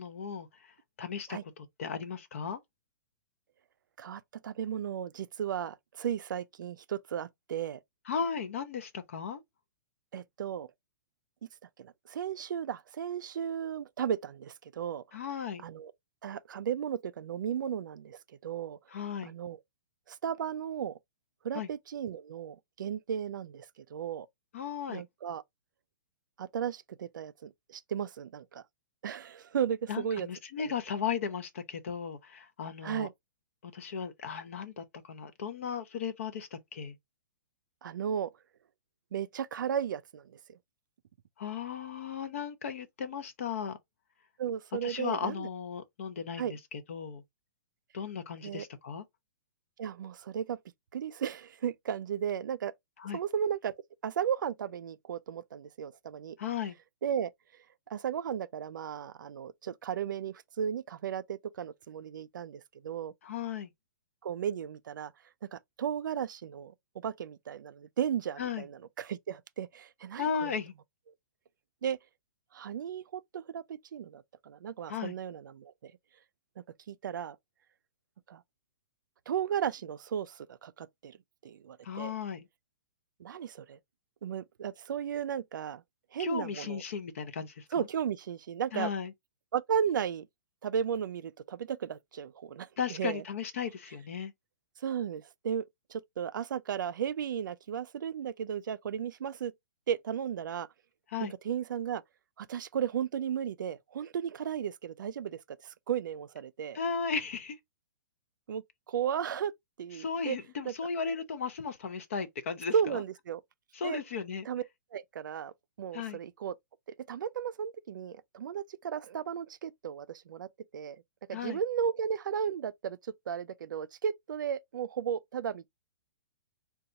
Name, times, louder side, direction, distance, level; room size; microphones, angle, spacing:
voice 1, 0.0-2.6 8.1-9.4 15.1-15.6 18.9-19.3 21.5-21.7 24.5-25.0 29.9-33.1 33.6-36.9 41.4-43.8 44.8-47.2 47.9-49.0 53.0-53.2 56.4-56.8 63.2-63.7 68.4-68.6 70.2-70.7 74.9-75.1 81.8-82.5 86.2-87.9 88.7-89.1 92.8-94.3 101.1-101.3 106.7-107.6 109.9-113.0 113.7-114.5 115.9-116.2 121.3-121.6, left 6 dB, 45° left, 0.5 m, -36 dB
voice 2, 4.0-7.8 10.1-10.7 11.8-15.0 15.6-15.9 16.2-18.8 19.2-19.6 20.1-21.0 21.4-23.7 23.9-24.3 24.9-25.4 26.4-28.6 29.0-30.3 32.8-33.1 37.8-38.3 39.1-40.6 44.4-45.5 46.4-46.5 48.4-48.6 49.8-50.6 50.9-52.7 53.1-53.7 54.0-56.4 57.0-57.3 57.9-63.1 64.2-65.1 65.5-66.7 67.0-70.5 71.8-72.0 72.5-75.9 76.9-77.4 78.3-78.4 79.3-81.2 81.4-82.1 83.2-83.8 84.2-85.8 86.1-86.8 87.7-88.9 89.5-90.3 90.6-93.2 94.8-95.6 95.9-99.5 99.9-100.7 101.4-102.0 102.4-106.8 108.5-109.5 109.8-110.4 110.6-110.7 112.7-113.4 113.8-114.0 114.5-114.6 114.9-115.5 115.8-116.5 117.1-120.5 120.7-121.0 121.3-123.0 123.3-125.7, right 8 dB, 80° right, 0.4 m, -35 dB
4.0 x 2.3 x 2.4 m
hypercardioid pair, 180°, 10 cm